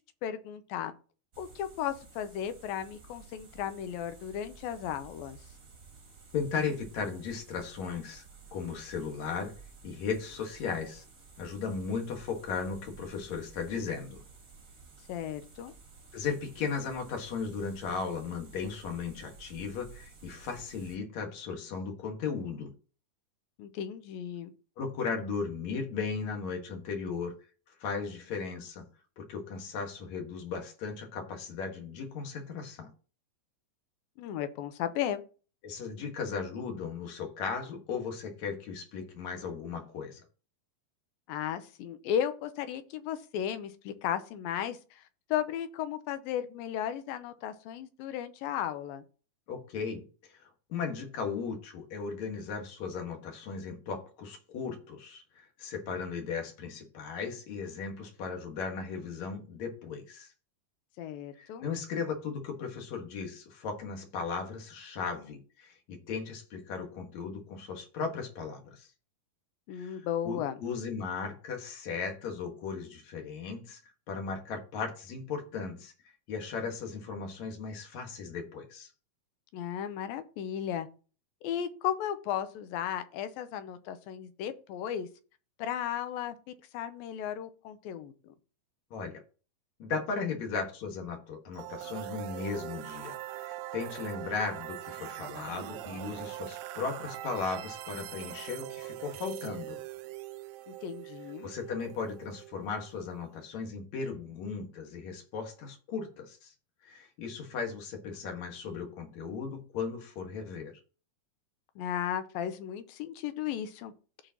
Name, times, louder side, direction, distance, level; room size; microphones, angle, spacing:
voice 1, 0.2-0.9 1.4-5.4 15.1-15.7 23.6-24.5 34.2-35.2 41.3-45.0 45.3-49.0 61.0-61.7 69.7-70.6 79.5-80.9 81.4-85.1 85.6-86.4 86.7-88.3 100.7-101.5 111.8-113.9, left 10 dB, 80° left, 2.3 m, -35 dB
sound 1, 1.3-21.0, right 4 dB, 35° right, 1.5 m, -53 dB
voice 2, 6.3-8.2 8.5-9.5 9.8-11.0 11.4-14.2 16.1-22.7 24.8-27.3 27.8-28.8 29.2-32.9 35.6-40.3 49.5-60.3 61.3-68.9 69.7-73.8 74.1-75.9 76.3-78.9 88.9-89.2 89.8-99.8 101.4-106.5 106.8-110.7, left 5 dB, 55° left, 2.5 m, -36 dB
sound 2, 91.5-103.4, right 15 dB, 80° right, 2.0 m, -42 dB
15.0 x 5.0 x 2.9 m
omnidirectional pair, 4.4 m